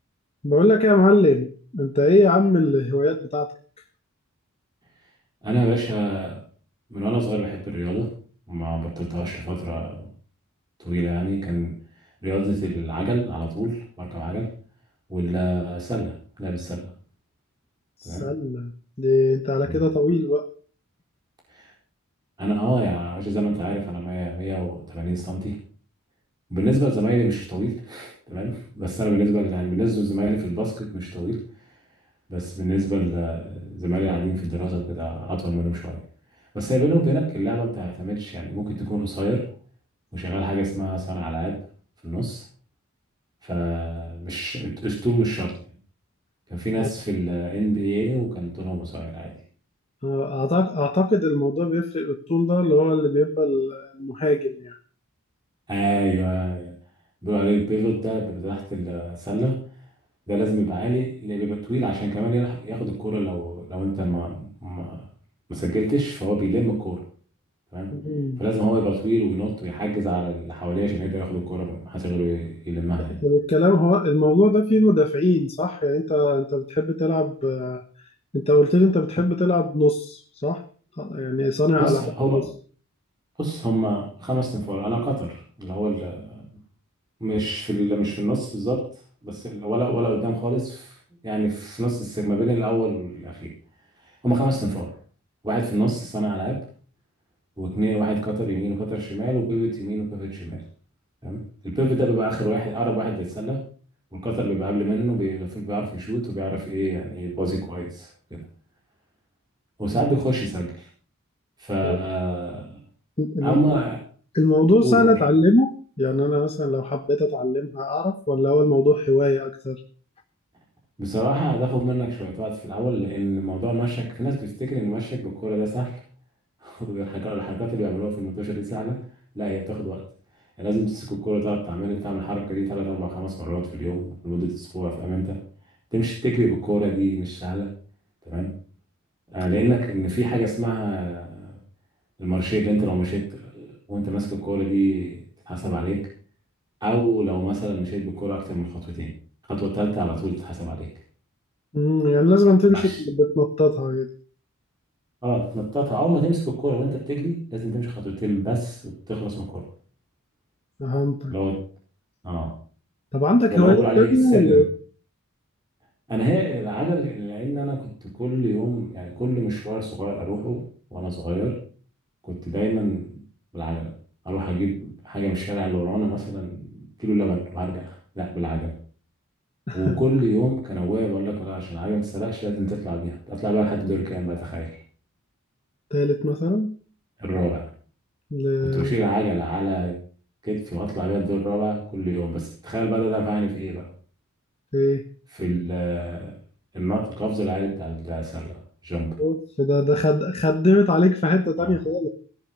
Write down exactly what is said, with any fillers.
بقول لك إيه يا معلم، انت ايه يا عم الهوايات بتاعتك؟ انا يا باشا، من وانا صغير بحب الرياضه وما بطلتهاش لفتره طويله. يعني كان رياضه العجل، على طول بركب عجل، ولا سله، لعب السله. تمام. سلة دي انت على كده مم. طويل بقى. انا اه يعني عشان زي ما انت عارف انا مية مية وتمانين سنتي. بالنسبه لزمايلي مش طويل. تمام. بس انا بالنسبه ل- يعني بالنسبه لزمايلي في الباسكت مش طويل. بس بالنسبه لزمايلي قاعدين في الدراسه كده اطول منهم شويه. بس هي بيني وبينك اللعبه ما بتعتمدش، يعني ممكن تكون قصير وشغال حاجه اسمها صانع العاب في النص. فمش الاسلوب مش شرط. كان في ناس في ال إن بي إيه وكان طولهم قصير عادي. اعتقد اعتقد الموضوع بيفرق بالطول، ده اللي هو اللي بيبقى المهاجم يعني. ايوه ايوه. بيقولوا عليه البيفوت، ده بيبقى تحت السله. ده لازم يبقى عالي، اللي بيبقى طويل عشان كمان يلحق- ياخد الكوره. لو لو انت ما ما, ما سجلتش فهو بيلم الكوره. تمام. مم. فلازم هو يبقى طويل وينط ويحجز على اللي حواليه عشان يقدر ياخد الكوره، محدش غيره يلمها يعني. طب الكلام هو الموضوع ده فيه مدافعين صح؟ يعني انت انت بتحب تلعب، انت قلت لي انت بتحب تلعب نص صح؟ يعني صانع بص العاب هم نص. بص هم خمس نفار. انا قطر اللي هو مش في ال- مش في النص بالظبط، بس ال- ولا ولا قدام خالص. يعني في نص السجن ما بين الاول والاخير. هما خمس تنفار. واحد في النص صانع العاب، واثنين، واحد قطر يمين وقطر شمال وبيفت يمين وبيفت شمال. تمام. البيفت ده بيبقى اخر واحد، اقرب واحد للسله. والقطر بيبقى قبل منه، بي- بيعرف يشوت وبيعرف ايه يعني يبازي كويس كده. وساعات بيخش يسجل. ف الم- اما الموضوع قول سهل قول. اتعلمه، يعني انا مثلا لو حبيت اتعلمها اعرف، ولا هو الموضوع هواية اكتر؟ بصراحة هتاخد منك شوية وقت في الأول، لأن موضوع المشك في ناس بتفتكر إن المشك بالكورة ده سهل. والحركات الحركات اللي بيعملوها في المنتشر دي سهلة. لا، هي بتاخد وقت. يعني لازم تمسك الكورة، تقعد تعمل تعمل الحركة دي ثلاث أربع خمس مرات في اليوم لمدة أسبوع. فاهم أنت؟ تمشي تجري بالكورة دي مش سهلة. تمام. آه، لأنك إن في حاجة اسمها المارشيه، اللي أنت لو مشيت وأنت ماسك الكورة دي تتحسب عليك. أو لو مثلا مشيت بالكورة أكتر من خطوتين، الخطوة التالتة على طول تتحسب عليك. مم، يعني لازم تمشي عش بتنططها كده. اه تنططها. اول ما تمسك الكوره وانت بتجري لازم تمشي خطوتين بس وتخلص من الكوره. فهمتك. لو اه طب عندك ده اللي هو بيقول هوايات عليه تانية ولا السلم. إيه؟ انا هي العجل، لان انا كنت كل يوم، يعني كل مشوار صغير اروحه وانا صغير كنت دايما بالعجله. اروح اجيب حاجه من الشارع اللي ورانا، مثلا كيلو لبن وارجع. لا، بالعجله. وكل يوم كان ابويا بيقول لك لا، عشان العجله ما تتسرقش لازم تطلع بيها. تطلع بيها لحد دور كام بقى، تخيل؟ تالت مثلا؟ الرابع. كنت ل... بشيل عجلة على كتفي واطلع بيها الدور الرابع كل يوم. بس تخيل بقى ده نفعني في ايه بقى؟ ايه؟ في ال- النط القفز العالي بتاع بتاع السلة، جامب. اوف، ده ده خد... خدمت عليك في حتة تانية اه خالص.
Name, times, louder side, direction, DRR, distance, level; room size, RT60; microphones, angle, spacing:
voice 1, 0.4-3.5 18.0-18.7 19.0-20.4 46.8-46.9 50.0-54.8 67.9-68.4 73.2-77.8 78.3-80.6 81.0-82.4 111.8-112.0 113.2-113.8 114.3-115.7 116.0-119.8 151.7-154.1 160.8-161.3 163.1-164.7 179.7-179.9 185.9-186.7 188.3-189.0 194.7-195.0 199.2-202.1, left 1 dB, 30° left, 6 dB, 1.0 m, -20 dB
voice 2, 5.4-6.3 6.9-8.1 8.5-10.0 10.8-11.8 12.2-14.5 15.1-16.9 18.0-18.3 19.7-19.8 21.5-21.7 22.4-25.5 26.5-31.4 32.3-36.0 36.5-39.4 40.1-41.5 42.0-42.4 43.4-45.5 46.5-49.3 55.7-56.7 57.2-59.6 60.3-65.0 65.5-67.0 67.7-67.9 68.4-73.2 81.8-82.4 83.4-86.5 87.2-88.8 89.2-91.0 91.2-93.5 94.0-94.9 95.4-96.6 97.6-100.6 101.2-103.6 104.1-108.4 109.8-110.9 111.6-112.8 113.4-114.0 114.8-115.2 121.0-126.0 126.6-129.0 129.3-130.0 130.6-135.4 135.9-137.7 138.3-138.5 139.3-141.5 142.2-145.2 145.5-146.0 146.8-149.1 149.5-150.9 152.7-153.0 155.2-159.6 161.3-161.6 162.2-162.6 163.5-164.6 166.1-167.9 168.2-170.6 170.9-171.6 172.2-173.2 173.5-173.9 174.2-177.9 178.1-178.8 179.7-184.8 187.2-187.7 188.6-189.9 190.4-193.9 195.4-196.3 196.7-199.2 201.6-201.7, right 1 dB, 20° right, -2 dB, 4.3 m, -26 dB
16.5 x 11.0 x 5.9 m, 0.41 s
head